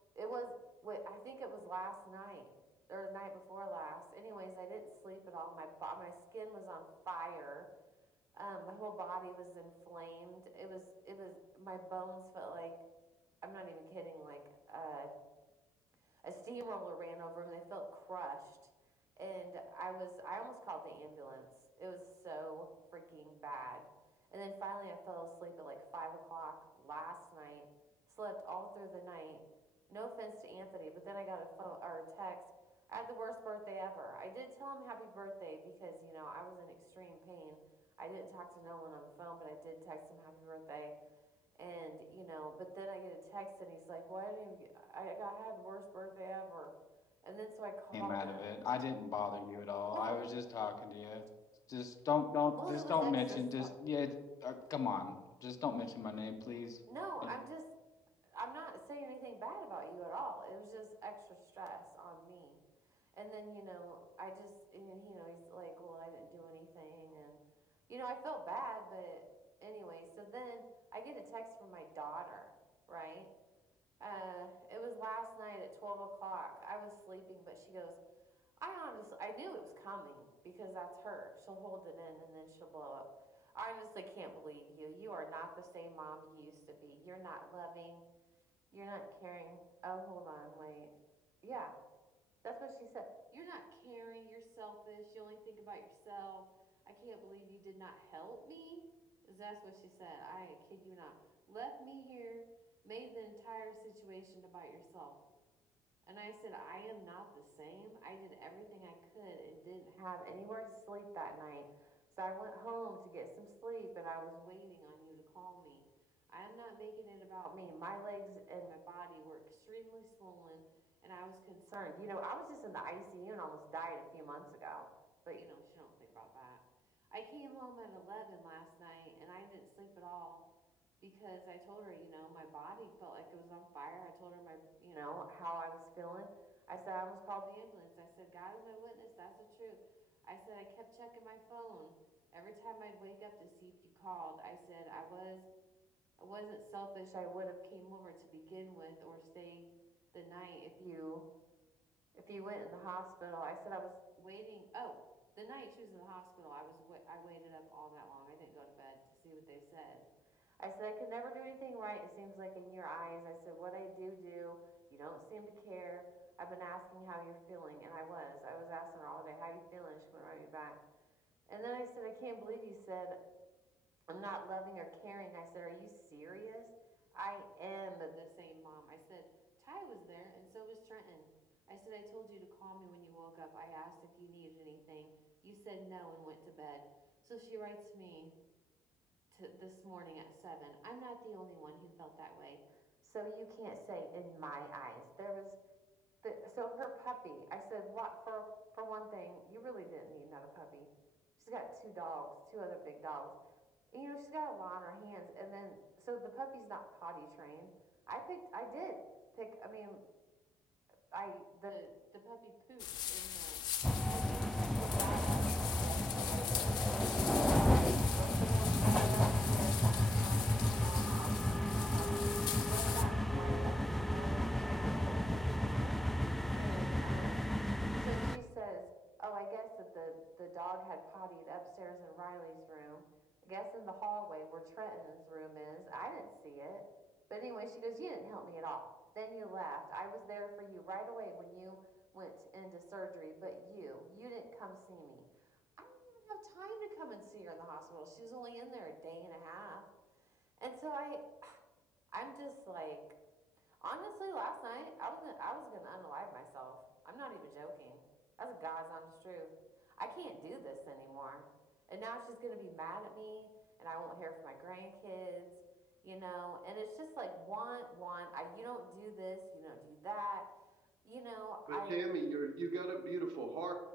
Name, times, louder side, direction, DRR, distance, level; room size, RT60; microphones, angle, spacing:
voice 1, 0.1-0.5 0.8-2.5 2.9-7.7 8.3-12.8 13.4-14.4 14.7-15.2 16.1-18.6 19.2-21.5 21.8-23.9 24.3-27.6 28.2-29.4 29.9-32.4 32.9-37.6 38.0-40.9 41.6-46.7 47.2-48.5 49.9-50.2 52.5-53.7 56.9-57.7 58.3-62.6 63.2-67.4 67.9-69.2 69.6-70.6 70.9-72.5 72.9-73.3 74.0-77.9 78.6-83.1 83.3-88.0 88.7-90.9 91.4-91.7 92.4-93.1 93.3-96.4 96.9-98.8 99.3-101.1 101.5-102.4 102.8-105.2 106.1-115.8 116.3-120.6 121.0-124.9 125.3-126.6 127.1-130.4 131.0-136.3 136.7-139.8 140.3-141.9 142.3-145.4 146.2-149.6 150.1-151.2 152.1-155.0 155.4-159.0 159.2-160.1 160.5-164.6 164.9-166.0 166.4-170.8 171.5-173.2 174.1-176.7 177.1-179.3 179.6-181.3 181.7-185.1 185.4-186.8 187.2-188.3 189.3-192.8 193.1-195.5 196.2-198.5 198.8-200.9 201.5-203.3 203.9-207.7 208.1-209.0 209.3-210.0 211.1-213.6 214.0-215.5 215.8-217.6 218.1-222.1 222.7-226.0 226.5-227.5 228.0-228.9 229.2-233.0 233.4-236.9 237.3-238.9 239.1-241.8 242.1-245.2 245.8-249.8 250.6-251.6 252.1-253.0 253.8-256.8 257.0-258.0 258.4-259.5 259.9-261.5 261.9-263.5 263.8-265.5 266.0-270.5 271.0-271.9, right 3 dB, 45° right, 5 dB, 1.4 m, -47 dB
voice 2, 47.9-51.2 51.7-54.1 54.4-55.1 55.4-56.8 57.2-57.4, left 6 dB, 50° left, 6 dB, 1.0 m, -38 dB
sound 1, 212.8-223.0, left 11 dB, 70° left, 0.6 m, -41 dB
sound 2, 213.8-228.4, equal, 5° left, 0.3 m, -33 dB
voice 3, 271.7-273.7, right 3 dB, 75° right, 4 dB, 1.2 m, -38 dB
12.0 x 6.2 x 2.5 m, 1.1 s
supercardioid pair, 80°, 7 cm